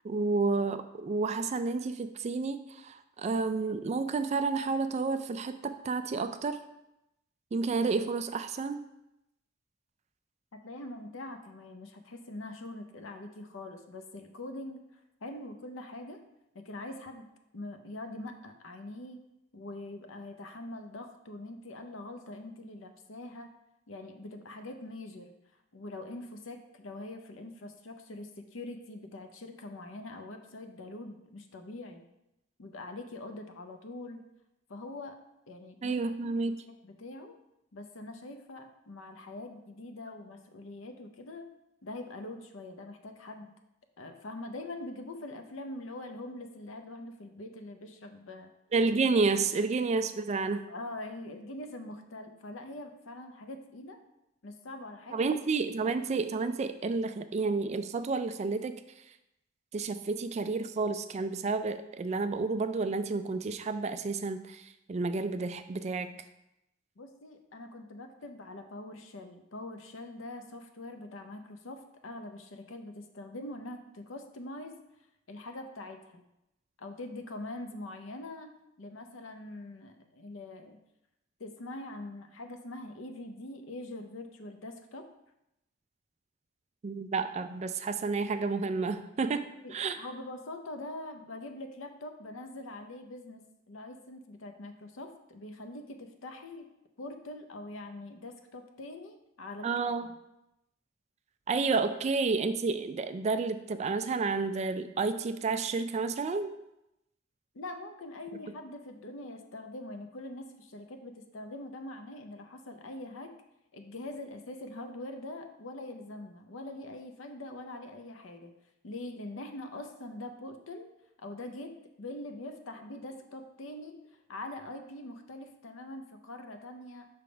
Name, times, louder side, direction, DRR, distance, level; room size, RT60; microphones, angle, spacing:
voice 1, 0.0-6.6 7.5-8.9 35.8-36.6 48.7-50.7 55.1-58.8 59.7-66.2 86.8-89.5 89.7-90.0 99.6-100.1 101.5-106.5, right 4 dB, 35° right, 10 dB, 0.3 m, -30 dB
voice 2, 10.6-14.8 15.2-16.2 16.5-17.3 17.5-19.2 19.5-23.5 23.9-25.3 25.7-32.1 32.6-34.2 34.7-35.2 35.5-37.4 37.7-41.5 41.8-43.5 44.0-48.5 50.7-54.0 54.4-55.3 55.8-55.9 67.0-74.8 75.3-76.2 76.8-78.5 78.8-80.8 81.4-85.1 89.6-96.7 97.0-99.7 100.0-100.1 107.5-113.4 113.7-118.5 118.8-120.9 121.2-127.1, left 2 dB, 90° left, 6 dB, 0.7 m, -43 dB
5.7 x 3.4 x 5.1 m, 0.87 s
head